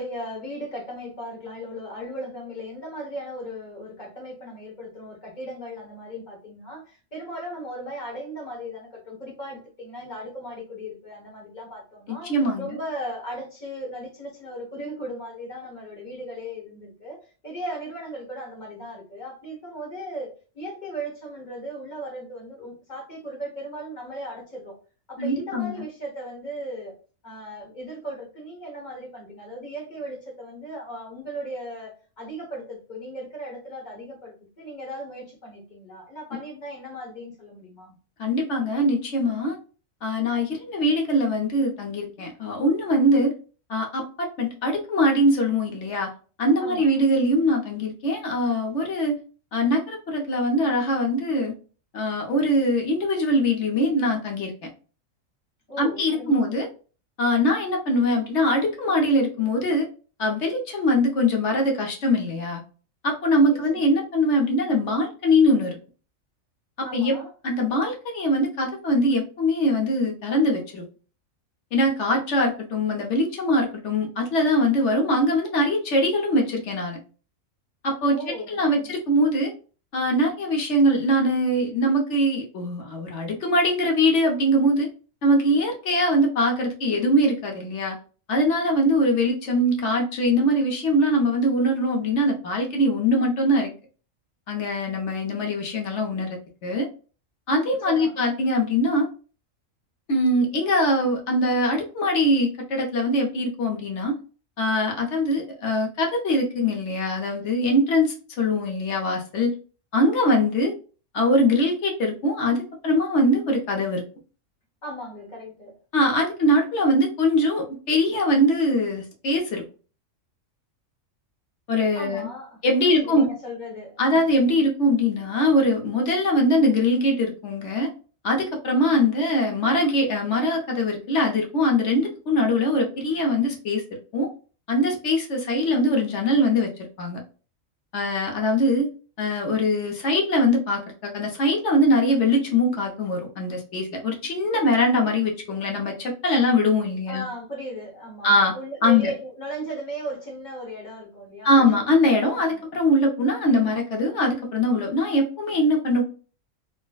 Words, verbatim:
வீடு கட்டமைப்பா இருக்கலாம். இல்ல ஒரு அலுவலகம், இல்ல எந்த மாதிரியான ஒரு ஒரு கட்டமைப்ப நம்ம ஏற்படுத்துறோம், ஒரு கட்டிடங்கள் அந்த மாரின்னு பார்த்தீங்கன்னா, பெரும்பாலும் நம்ம ஒரு மாரி அடைந்த மாதிரி தானே கட்டுறோம். குறிப்பா எடுத்துக்கிட்டீங்கன்னா, இந்த அடுக்குமாடி குடியிருப்பு அந்த மாதிரிலாம் பார்த்தோம்னா, நிச்சயமாங்க. ரொம்ப அடைச்சு நடி சின்ன சின்ன ஒரு குருவி கூடு மாதிரி தான் நம்மளோட வீடுகளே இருந்திருக்கு. பெரிய நிறுவனங்கள் கூட அந்த மாரி தான் இருக்கு. அப்படி இருக்கும்போது, இயற்கை வெளிச்சம்ன்றது உள்ள வர்றது வந்து ரொம் சாத்தியக்கூறுகள் பெரும்பாலும் நம்மளே அடைச்சிடுறோம். அப்ப இந்த மாரி கண்டிப்பாங்க. விஷயத்த வந்து ஆ எதிர்கொள்றதுக்கு நீங்க என்ன மாதிரி பண்றீங்க? அதாவது இயற்கை வெளிச்சத்த வந்து அ உங்களுடைய அதிகப்படுத்துறதுக்கு நீங்க இருக்கிற இடத்துல அத அதிகப்படுத்துறதுக்கு நீங்க ஏதாவது முயற்சி பண்ணியிருக்கீங்களா? இல்ல பண்ணியிருந்தா என்ன மாதிரின்னு சொல்ல முடியுமா? கண்டிப்பாங்க. நிச்சயமா. அ நான் இரண்டு வீடுகள்ல வந்து தங்கியிருக்கேன். அ ஒண்ணு வந்து அ அபார்ட்மெண்ட் அடுக்குமாடின்னு சொல்லுவோம் இல்லையா? அந்த மாரி ஆமா. வீடுகள்லயும் நான் தங்கியிருக்கேன். அ ஒரு அ நகரப்புறத்துல வந்து அழகா வந்து அ ஒரு இண்டிவிஜுவல் வீட்லயுமே நான் தங்கியிருக்கேன். ஓ! அப்படி அருமைங்க. இருக்கும்போது, அ நான் என்ன பண்ணுவேன் அப்படின்னா, அடுக்குமாடியில இருக்கும்போது, அ வெளிச்சம் வந்து கொஞ்சம் வரது கஷ்டம் இல்லையா? அப்போ நமக்கு வந்து நிச்சயமா. என்ன பண்ணுவேன் அப்படின்னா, அந்த பால்கனின்னு ஒண்ணு இருக்கும். அப்ப ஆமா. எப் அந்த பால்கனிய வந்து கதவ வந்து எப்பவுமே வந்து திறந்து வச்சுருவோம். ஏன்னா காற்றா இருக்கட்டும், அந்த வெளிச்சமா இருக்கட்டும், அதுல தான் வந்து வரும். அங்க வந்து நெறைய செடிகளும் வச்சிருக்கேன் நானு. அப்போ ஓ! செடிகள் நான் வச்சிருக்கும்போது, அ நெறைய விஷயங்கள் நானு நமக்கு ஒ ஒரு அடுக்குமாடிங்கிற வீடு அப்படிங்கும்போது, நமக்கு இயற்கையா வந்து பார்க்கறதுக்கு எதுவுமே இருக்காது இல்லையா? அதனால வந்து ஒரு வெளிச்சம், காற்று இந்த மாரி விஷயம்லாம் நம்ம வந்து உணரணும் அப்படின்னா, அந்த பால்கனி ஒண்ணு மட்டும் தான் இருக்கு. அங்க நம்ம இந்த மாரி விஷயங்கள்லாம் உணர்றதுக்கு. அதே மாதிரி நிச்சயமா. பார்த்தீங்க அப்டின்னா, ம் எங்க அந்த அடுக்குமாடி கட்டடத்துல வந்து எப்டி இருக்கும் அப்டின்னா, ஆ அதாவது அ கதவு இருக்குங்க இல்லையா? அதாவது என்ட்ரன்ஸ் சொல்லுவோம் இல்லையா? வாசல். அங்க வந்து அ ஒரு கிரில் கேட் இருக்கும். அதுக்கப்புறமா வந்து ஒரு கதவு இருக்கும். ஆமாங்க. கரெக்ட்டு. ஆ அதுக்கு நடுவுல வந்து கொஞ்சம் பெரிய வந்து ஸ்பேஸ் இருக்கும். ஒரு ஆமா. எப்டி புரியுது இருக்கும்? நீங்க சொல்றது. அதாவது எப்டி இருக்கும் அப்டின்னா, ஒரு முதல்ல வந்து அந்த கிரில் கேட் இருக்குங்க. அதுக்கப்புறமா அந்த மர கே அ மர கதவு இருக்குல்ல, அது இருக்கும். அந்த 2த்துக்கும் நடுவுல ஒரு பெரிய வந்து ஸ்பேஸ் இருக்கும். அந்த ஸ்பேஸ் சைட்ல வந்து ஒரு ஜன்னல் வந்து வச்சிருப்பாங்க. அ அதாவது அ ஒரு சைட்ல வந்து பார்க்கறதுக்காக. அந்த சைட்ல வந்து நெறைய வெளிச்சமும், காத்தும் வரும் அந்த ஸ்பேஸ்ல. ஒரு சின்ன வெராண்டா மாரி வச்சுக்கோங்களேன். நம்ம செப்பல் எல்லாம் விடுவோம் ஆ இல்லையா? புரியுது. ஆமா. ஆ உள்ள அங்க. வெளிய நுழைஞ்சதுமே ஒரு சின்ன ஒரு இடம் இருக்கும் இல்லையா? அந்த ஆமா. ஷெல்ஃப் அந்த மாரி. இடம். அதுக்கப்புறம் உள்ள போனா அந்த மரக்கதவு. அதுக்கப்புறம் தான் உள்ள நான் எப்பவுமே என்ன பண்ணுவேன்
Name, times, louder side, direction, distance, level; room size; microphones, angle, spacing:
voice 1, 0.0-12.3 12.6-17.2 17.4-24.7 25.1-27.0 27.2-37.9 46.6-47.0 55.7-56.5 63.5-63.8 66.8-67.3 78.1-78.9 97.7-98.1 114.8-115.8 121.9-124.4 147.1-151.7 152.5-152.6, equal, 35° left, 1.1 m, -37 dB
voice 2, 12.3-12.8 25.2-25.8 38.2-39.6 40.0-43.3 43.7-46.1 46.4-49.2 49.5-51.5 51.9-54.5 55.8-56.7 57.2-59.8 60.2-62.6 63.0-65.8 66.8-67.2 67.4-70.9 71.7-77.0 77.8-78.2 78.5-79.5 79.9-84.9 85.2-88.0 88.3-93.7 94.5-96.9 97.5-99.1 100.1-104.1 104.6-109.5 109.9-110.7 111.1-112.6 112.8-114.0 115.9-119.6 121.7-122.3 122.6-123.3 124.0-127.9 128.2-134.3 134.7-136.7 137.0-137.2 137.9-138.9 139.2-147.3 148.2-148.5 148.8-149.1 151.4-156.0, left 1 dB, 65° left, 1.0 m, -22 dB
3.9 x 2.1 x 2.2 m
omnidirectional pair, 1.4 m